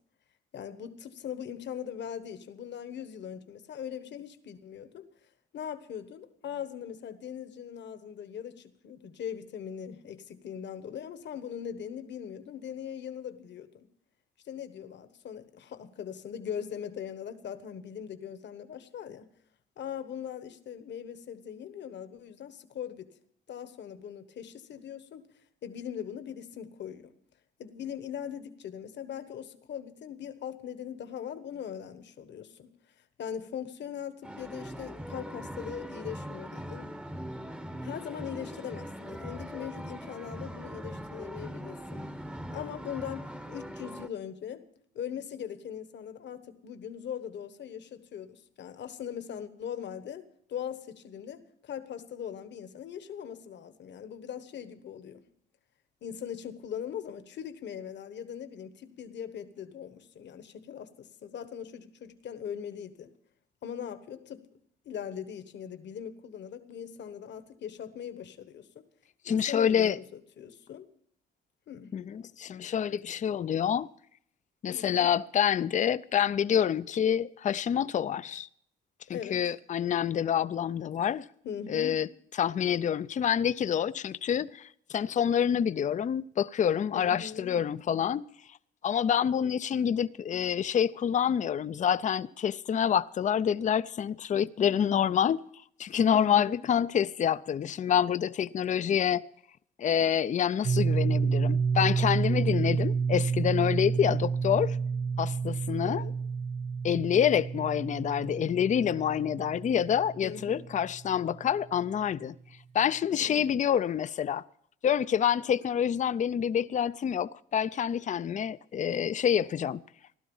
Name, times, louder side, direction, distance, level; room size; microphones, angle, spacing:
voice 1, 0.5-5.0 5.5-13.9 14.4-19.3 19.8-23.1 23.5-25.3 25.6-27.1 27.6-32.7 33.2-36.9 37.8-42.0 42.5-44.6 44.9-55.2 56.0-63.1 63.6-64.5 64.8-68.8 69.3-70.9 71.7-71.9 74.7-75.1 79.1-79.4 81.4-82.0 86.9-87.6 96.1-96.6 105.8-106.1 110.2-110.6 113.2-113.6, left 8 dB, 65° left, 1.3 m, -40 dB
sound 1, 34.2-44.1, equal, 5° right, 0.9 m, -41 dB
voice 2, 69.3-70.0 71.9-73.9 74.6-78.5 79.1-81.3 81.7-82.1 82.4-88.2 88.8-95.4 95.8-99.2 99.8-104.8 105.2-106.0 106.8-112.4 112.7-114.4 114.8-119.8, left 9 dB, 40° left, 0.5 m, -27 dB
sound 2, 100.6-111.2, right 5 dB, 30° right, 0.5 m, -30 dB
16.0 x 12.0 x 5.5 m
cardioid pair, 90°, 20 cm